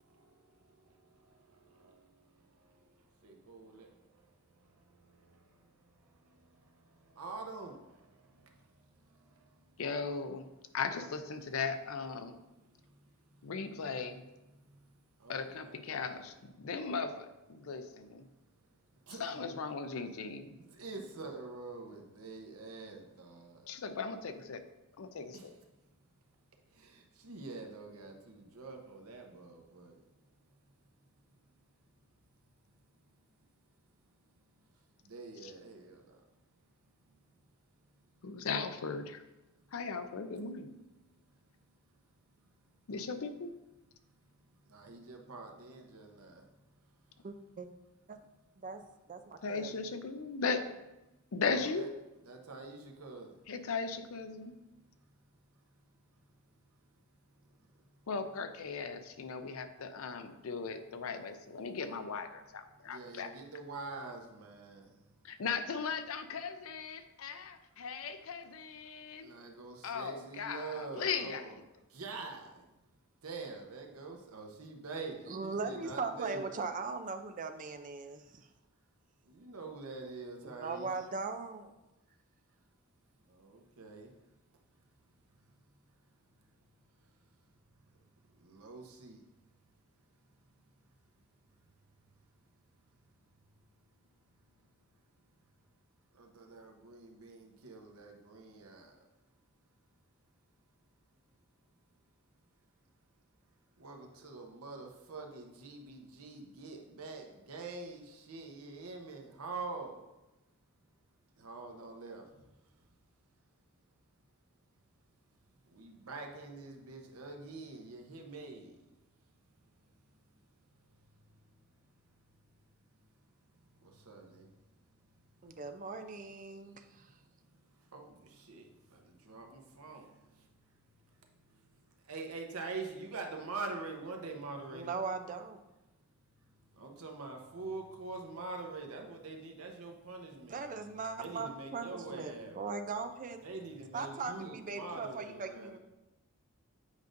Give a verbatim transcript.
Sebole. Autumn. Yo, I just listened to that um replay of the Comfy Couch. Them motherfuckers, listen, something's wrong with Gigi. It's something wrong with they ass, dog. She's like, but I'm gonna take a sip. I'm gonna take a sip. She had no got too drunk on that motherfucker. They yeah, hell no. Who's Alfred? Hi Alfred, good morning. This your people? Nah, he just popped in just now. That's that's my Taisha, cousin. That that's you? That's Taisha cousin. Hey Taisha cousin. Well, per K S, you know, we have to um do it the right way. So let me get my wires out. I'll yeah, back. Get the wires, man. Not too much on cousin. Ah, hey cousin. Not go oh God, please. God. Damn, that goes. Oh, she baby. Let me stop playing with y'all. I don't know who that man is. You know who that is, Tiny. No, I don't. Okay. Low C. I thought that green bean killed that green eye. Welcome to the motherfucking G B G Get Back Gang shit. You hear me? Hall. Hall on there. We back in this bitch again. You hear me? What's up, nigga? Good morning. Oh shit. About to drop my phone. Hey, hey, Taisha, you got to moderate one day, moderator. No, I don't. I'm talking about full course moderate. That's what they need. That's your punishment. That is not they my need to make punishment. Boy, go ahead. They need to Stop talking to me, baby, before you make me.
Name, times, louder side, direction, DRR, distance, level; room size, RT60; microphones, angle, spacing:
voice 1, 0.0-1.0 1.2-8.7 9.0-9.6 12.7-13.0 13.3-13.5 14.5-14.9 15.2-16.1 19.0-19.4 20.6-23.7 25.3-25.5 26.7-30.0 35.0-36.2 44.6-46.4 51.5-51.9 52.3-53.4 62.8-64.9 69.1-71.6 71.9-72.6 73.2-76.5 79.2-81.2 83.3-84.1 88.4-89.2 96.1-98.9 103.8-110.0 111.4-112.3 115.7-118.8 123.8-124.5 126.9-127.0 127.5-127.6 127.9-130.5 131.5-131.6 132.0-134.9 136.7-140.6 141.2-142.6 143.4-145.8, right 3 dB, 90° right, 3 dB, 0.9 m, -46 dB
voice 2, 9.8-10.5 10.7-12.4 13.4-14.2 15.3-18.3 19.1-20.6 23.7-24.6 25.0-25.5 35.4-35.5 38.2-39.2 39.7-40.7 42.9-43.5 49.4-50.6 51.3-51.9 53.5-54.6 58.1-63.3 65.2-69.3 69.8-71.5, left 5 dB, 70° left, 9 dB, 0.5 m, -38 dB
voice 3, 47.2-47.7 48.1-48.2 48.6-48.8 49.1-49.7 75.3-78.5 80.4-81.7 125.4-127.1 134.7-135.6 140.5-143.4 143.9-145.8, right 4 dB, 40° right, 7 dB, 0.5 m, -39 dB
8.1 x 5.1 x 2.6 m, 0.98 s
head